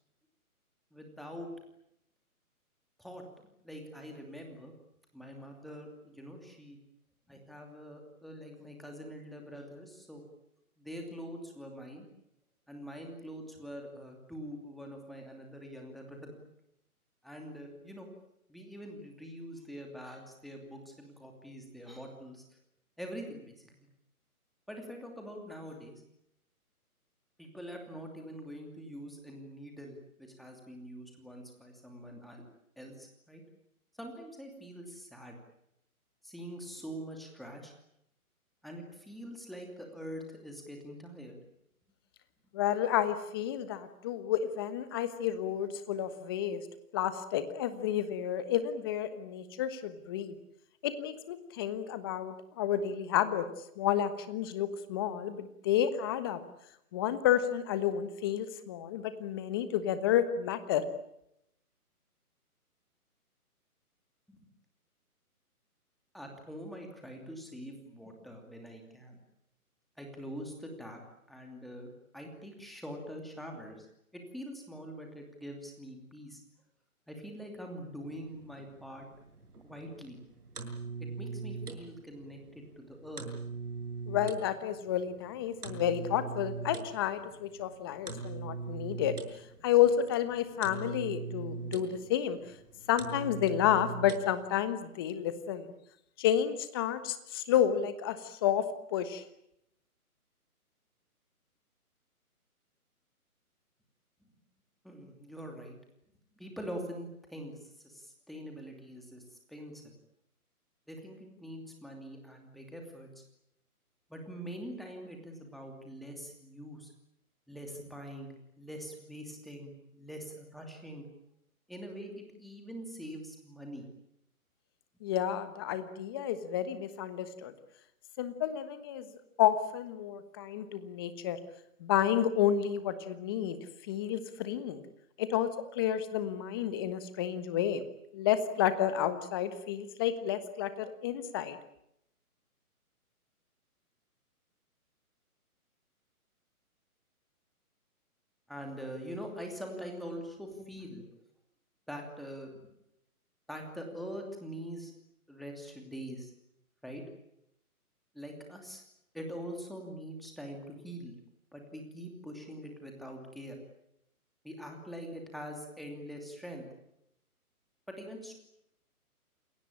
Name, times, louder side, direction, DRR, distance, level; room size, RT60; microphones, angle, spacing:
voice 1, 0.9-1.5 3.0-3.2 3.6-4.7 5.1-6.8 7.3-10.2 10.8-12.1 12.7-16.5 17.2-18.1 18.5-22.4 23.0-23.9 24.7-26.0 27.4-32.4 32.8-33.4 34.0-35.4 36.2-37.7 38.6-41.4 64.3-64.5 66.1-69.2 70.0-71.0 71.3-73.9 74.3-76.4 77.1-79.1 79.6-80.2 81.0-83.2 104.8-105.8 106.3-109.9 110.9-113.2 114.1-116.9 117.5-121.1 121.7-123.9 148.5-151.0 151.9-152.7 153.5-154.9 155.3-156.3 156.8-157.0 158.1-158.8 159.1-161.1 161.5-163.6 164.4-166.7 167.9-168.3, equal, ahead, 2 dB, 2.8 m, -44 dB
voice 2, 42.5-46.6 46.9-50.4 50.8-53.4 53.8-56.4 56.9-60.8 84.1-89.2 89.6-92.5 92.9-95.7 96.2-98.6 98.9-99.2 125.0-127.5 128.2-129.1 129.4-131.4 131.8-134.8 135.2-137.8 138.1-141.6, left 10 dB, 15° left, 12 dB, 1.3 m, -30 dB
sound 1, 78.0-94.7, right 4 dB, 85° right, 7.1 m, -42 dB
28.5 x 19.5 x 8.7 m, 0.79 s
hypercardioid pair, 160°, 45 cm